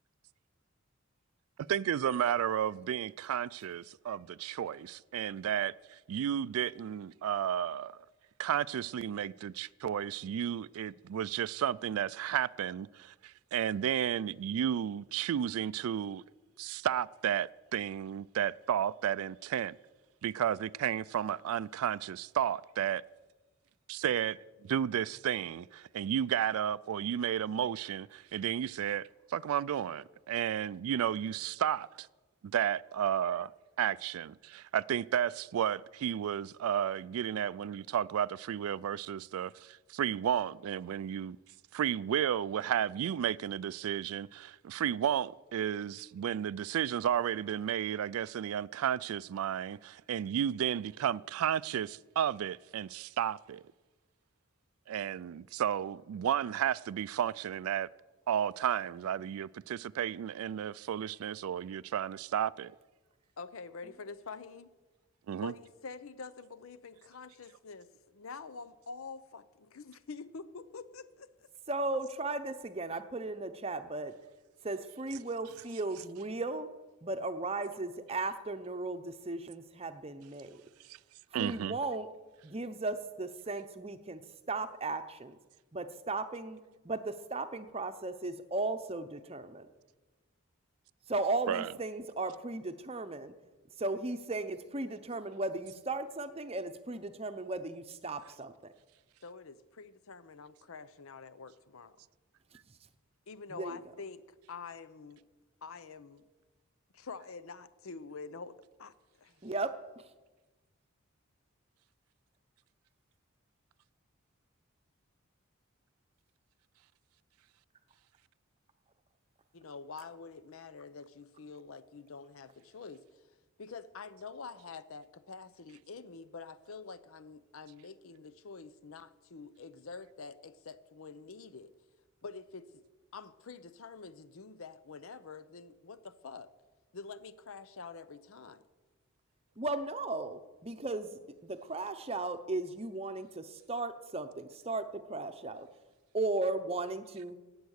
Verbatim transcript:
I think it's a matter of being conscious of the choice and that you didn't uh, consciously make the choice. You it was just something that's happened, and then you choosing to stop that thing, that thought, that intent, because it came from an unconscious thought that said, do this thing, and you got up or you made a motion, and then you said, fuck what I'm doing. And, you know, you stopped that uh, action. I think that's what he was uh, getting at when you talk about the free will versus the free want. And when you free will will have you making a decision. Free want is when the decision's already been made, I guess, in the unconscious mind, and you then become conscious of it and stop it. And so one has to be functioning at all times. Either you're participating in the foolishness or you're trying to stop it. Okay, ready for this, Fahim? Mm-hmm. When he said he doesn't believe in consciousness, now I'm all fucking confused. So try this again. I put it in the chat, but it says free will feels real, but arises after neural decisions have been made. Free mm-hmm. won't gives us the sense we can stop actions, but stopping, but the stopping process is also determined. So all right. these things are predetermined. So he's saying it's predetermined whether you start something, and it's predetermined whether you stop something. So it is predetermined I'm crashing out at work tomorrow. Even though I go. think I'm, I am trying not to, and I, Yep. You know, why would it matter that you feel like you don't have the choice? Because I know I have that capacity in me, but I feel like I'm I'm making the choice not to exert that except when needed. But if it's I'm predetermined to do that whenever, then what the fuck? Then let me crash out every time. Well, no, because the crash out is you wanting to start something, start the crash out, or wanting to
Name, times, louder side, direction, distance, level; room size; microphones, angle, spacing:
voice 1, 1.7-8.1 8.4-13.1 13.5-16.2 16.6-19.8 20.2-23.0 23.9-32.1 32.4-33.5 33.8-41.4 41.7-53.6 54.9-57.9 58.3-62.7 65.3-65.5 81.3-81.8 91.5-91.7, right 9 dB, 90° right, 0.3 m, -32 dB
voice 2, 63.4-64.7 65.4-71.3 99.2-102.0 103.3-104.2 104.5-105.2 105.6-106.2 106.9-109.4 119.5-123.3 123.6-131.7 132.2-132.8 133.1-136.5 136.9-138.6, left 4 dB, 80° left, 0.7 m, -47 dB
voice 3, 71.7-74.1 74.6-76.7 77.0-80.6 81.4-82.1 82.4-84.2 84.5-85.4 85.7-86.6 86.8-89.7 91.1-93.3 93.8-98.7 103.5-103.8 109.4-109.7 139.6-145.7 146.1-147.4, right 2 dB, 30° right, 0.7 m, -36 dB
17.5 x 8.0 x 6.5 m
head